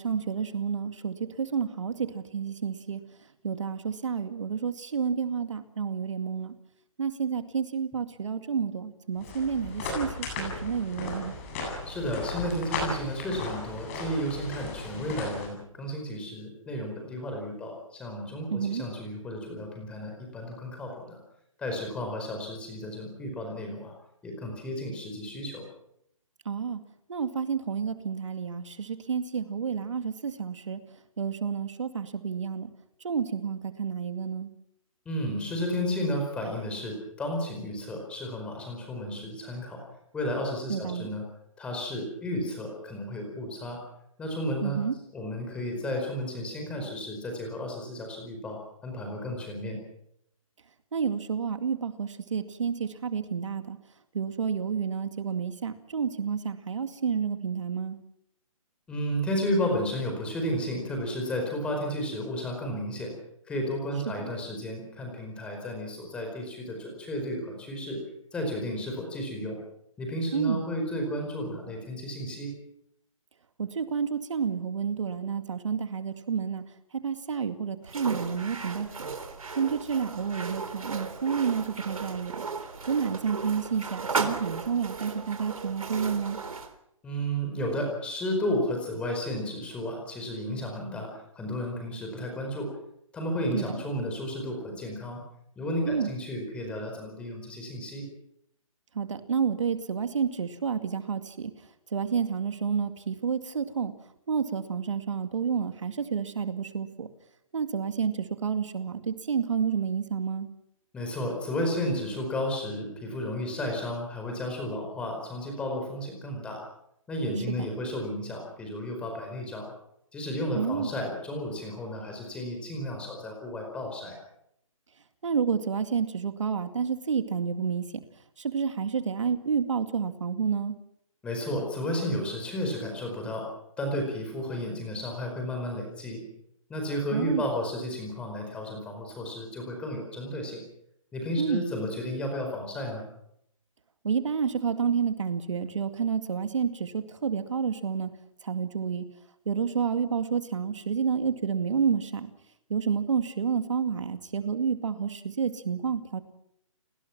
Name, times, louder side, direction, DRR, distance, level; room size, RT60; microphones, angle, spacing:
voice 1, 0.0-3.0 3.4-6.5 7.0-11.3 18.5-18.8 26.5-26.8 27.1-30.8 31.2-32.7 33.0-34.5 40.7-41.1 44.6-45.0 50.9-53.8 54.1-58.0 64.2-64.3 70.3-70.6 73.6-76.7 77.0-78.9 79.6-82.5 82.9-86.4 93.5-93.8 95.9-96.1 99.0-101.5 101.9-103.9 104.3-107.1 107.5-110.5 117.5-117.7 120.5-120.9 125.2-127.9 128.4-130.7 137.1-137.4 141.4-141.6 144.0-148.1 148.4-149.1 149.5-152.3 152.7-156.2, right 6 dB, 60° right, 8 dB, 2.2 m, -29 dB
sound 1, 9.2-15.5, left 3 dB, 25° left, 7.9 m, -36 dB
voice 2, 11.9-21.2 21.6-23.9 24.2-25.7 35.0-39.8 40.1-41.2 41.6-43.8 44.2-44.8 45.1-49.8 58.9-63.1 63.4-68.0 68.3-69.6 70.0-72.5 87.0-91.1 91.3-92.7 93.1-95.2 95.6-98.1 110.9-116.6 117.1-119.7 120.1-124.2 131.2-133.5 133.8-136.2 136.7-140.6 141.1-143.0, equal, 5° left, 2 dB, 4.7 m, -32 dB
sound 2, 77.9-86.7, right 4 dB, 85° right, 3.7 m, -36 dB
30.0 x 19.0 x 6.0 m, 0.77 s
hypercardioid pair, 165°, 18 cm